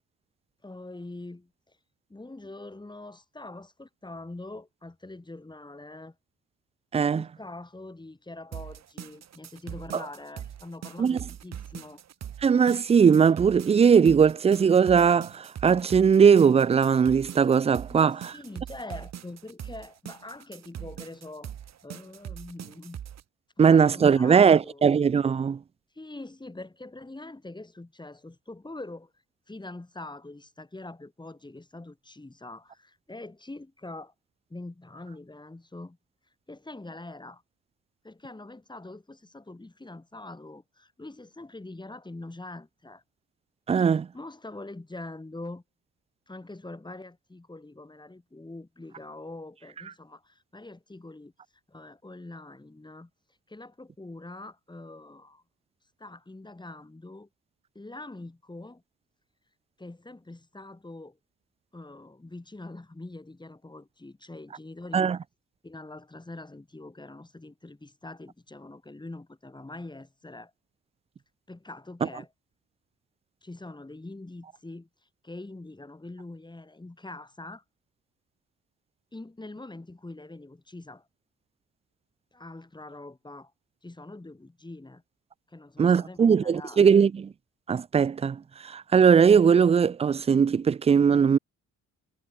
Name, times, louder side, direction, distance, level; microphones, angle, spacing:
voice 1, 0.6-1.8 2.1-6.1 7.1-12.0 17.9-21.5 21.8-23.0 23.6-24.9 25.9-29.1 29.5-34.1 34.5-36.0 36.5-37.4 38.0-43.0 43.8-45.6 46.3-51.3 51.7-53.1 53.5-55.4 56.0-57.3 57.7-58.8 59.8-61.2 61.7-65.1 65.6-70.5 71.5-72.3 73.4-74.9 75.2-77.6 79.1-81.1 82.3-83.5 83.8-85.0 85.5-87.0, left 2 dB, 15° left, 6.6 m, -44 dB
voice 2, 6.9-7.2 9.9-10.0 11.0-11.2 12.4-18.3 23.6-25.6 43.7-44.1 64.9-65.2 85.8-87.3 87.7-91.4, right 6 dB, 20° right, 0.4 m, -20 dB
sound 1, 8.5-23.2, right 9 dB, 60° right, 3.7 m, -41 dB
cardioid pair, 90°, 30 cm